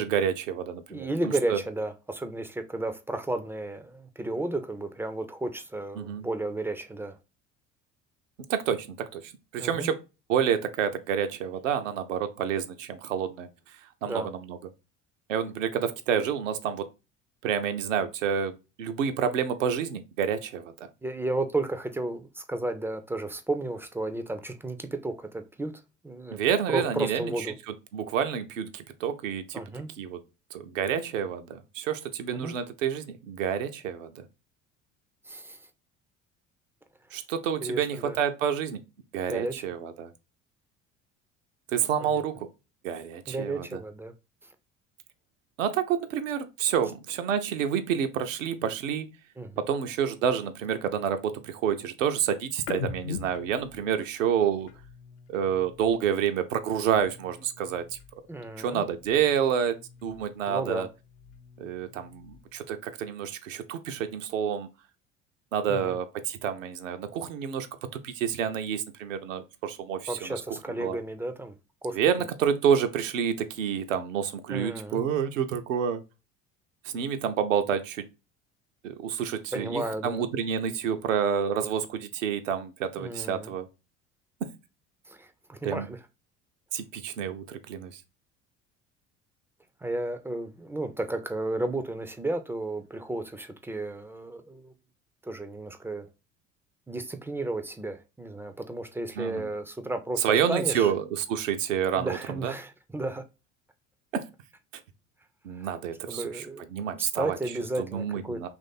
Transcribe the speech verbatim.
Горячая вода, например. Или Потому горячая, что... да. Особенно если когда в прохладные периоды, как бы прям вот хочется угу. более горячая, да. Так точно, так точно. Причем угу. еще более такая так горячая вода, она наоборот полезна, чем холодная. Намного-намного. Да. Я вот, например, когда в Китае жил, у нас там вот прям, я не знаю, у тебя любые проблемы по жизни, горячая вода. Я, я вот только хотел сказать, да, тоже вспомнил, что они там чуть не кипяток это пьют. Верно, просто, верно, они реально чуть вот буквально пьют кипяток и типа угу. такие вот горячая вода. Все, что тебе угу. нужно от этой жизни, горячая вода. Что-то у Интересно, тебя не да. хватает по жизни, горячая Горячая. вода. Ты сломал Понятно. руку, горячая, горячая вода. вода. Ну, а так вот, например, все, все начали, выпили, прошли, пошли. Угу. Потом еще же даже, например, когда на работу приходите, же тоже садитесь, там, я не знаю, я, например, еще э, долгое время прогружаюсь, можно сказать, типа, угу. что надо делать, думать надо, ну, да. э, там, что-то как-то немножечко еще тупишь, одним словом, надо угу. пойти там, я не знаю, на кухне немножко потупить, если она есть, например, на, в прошлом офисе. Пообщаться с коллегами, была. да, там? Кофе. Верно, которые тоже пришли такие, там, носом клюют, типа, а, что такое? С ними там поболтать чуть, услышать Понимаю, их там да. утреннее нытье про развозку детей, там, пятого-десятого. Понимаю, да. Типичное утро, клянусь. А я, ну, так как работаю на себя, то приходится все-таки тоже немножко дисциплинировать себя, не знаю, потому что если mm. с утра просто Свое встанешь... нытье слушайте рано да, утром, да? Да. Надо это все еще поднимать, вставать. Обязательно какой-то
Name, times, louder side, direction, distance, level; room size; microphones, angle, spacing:
voice 1, 0.0-1.6 5.9-6.2 8.5-10.0 10.3-13.5 14.0-14.6 15.3-16.9 17.4-20.9 26.3-27.5 27.9-29.6 30.0-30.2 30.5-34.1 37.1-38.8 39.1-40.1 41.7-42.5 42.8-43.8 45.6-49.1 49.6-54.7 55.3-57.8 58.6-59.7 60.0-60.9 61.6-64.7 65.5-67.7 67.9-70.4 70.8-71.0 71.9-76.0 76.8-78.0 78.8-83.7 85.6-85.9 86.7-88.0 99.2-99.5 100.2-102.5 104.1-104.2 105.4-107.4 107.8-108.5, right 8 dB, 75° right, 0.6 m, -29 dB
voice 2, 0.9-7.2 9.6-9.9 14.1-14.3 21.0-26.4 26.7-27.5 29.5-29.9 32.3-32.5 35.3-35.6 37.6-38.2 39.3-39.6 42.0-42.2 43.3-44.1 49.4-49.6 58.3-58.8 60.5-60.9 65.7-66.0 70.1-71.5 71.8-72.0 74.5-75.0 79.5-80.2 83.0-83.5 85.1-86.0 89.8-94.7 95.2-96.1 96.9-100.2 100.5-100.9 102.0-103.2 105.6-105.7 106.1-106.7 107.0-108.5, right 2 dB, 5° right, 0.3 m, -33 dB
sound 1, 52.6-56.2 56.5-58.3 58.6-60.5 60.8-62.7, left 6 dB, 70° left, 0.6 m, -43 dB
3.0 x 2.6 x 4.1 m
figure-of-eight pair, 65°, 39 cm